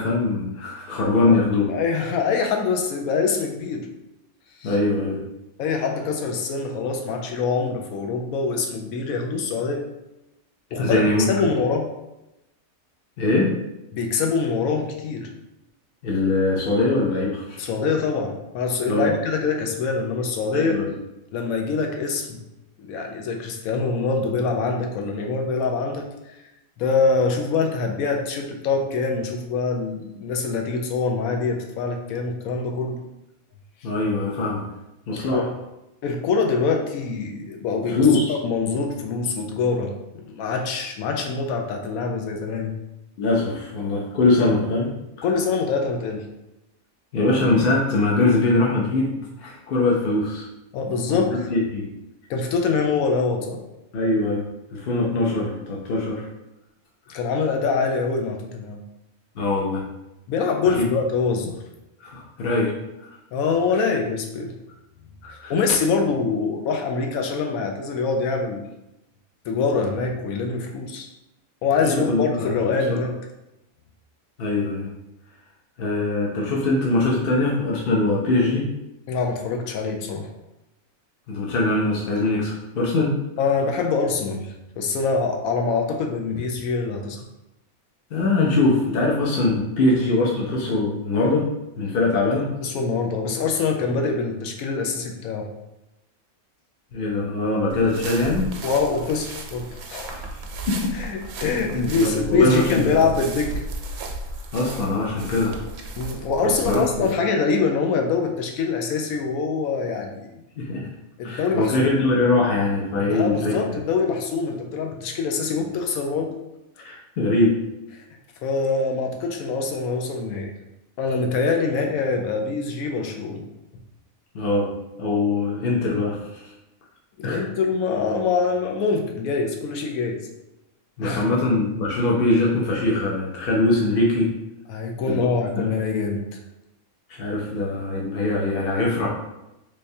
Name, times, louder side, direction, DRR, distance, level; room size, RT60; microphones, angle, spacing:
voice 1, 0.0-1.7 4.6-5.2 10.8-11.5 13.2-13.6 16.0-17.7 18.9-19.1 20.5-20.9 33.8-34.6 35.1-35.4 37.9-38.4 43.2-44.9 47.1-50.4 51.1-51.9 53.9-56.3 57.1-57.2 59.4-59.8 60.6-60.8 62.0-62.7 63.7-63.8 65.2-65.5 71.8-72.5 72.9-73.0 74.4-74.9 75.8-78.7 81.3-83.2 88.1-91.5 91.8-92.5 96.9-98.5 100.1-100.9 101.7-103.0 104.5-105.6 106.6-107.1 110.6-110.9 111.2-113.8 116.8-117.6 124.3-124.7 125.0-126.5 127.2-127.4 131.0-134.3 135.1-135.3 135.5-135.7 137.1-139.1, left 2 dB, 55° left, -3 dB, 0.7 m, -22 dB
voice 2, 1.7-3.9 4.6-4.7 5.6-9.8 10.7-11.9 13.9-15.3 17.6-20.8 21.3-22.4 22.8-26.4 26.8-33.0 35.2-35.5 36.0-42.8 45.2-46.3 50.7-51.5 52.3-53.6 54.9-55.1 57.1-58.8 60.3-61.6 63.3-64.5 65.3-68.6 69.4-71.1 71.6-73.1 79.1-80.3 83.4-87.2 92.6-95.5 98.6-100.1 100.9-103.6 106.0-110.3 111.2-111.9 113.0-116.3 118.0-118.1 118.4-120.5 121.0-123.5 127.2-130.2 131.0-131.2 134.7-136.3, left 4 dB, 80° left, 3 dB, 1.0 m, -24 dB
sound 1, 97.7-107.1, right 2 dB, 85° right, 1.1 m, -35 dB
3.3 x 3.3 x 2.6 m, 0.92 s
omnidirectional pair, 1.5 m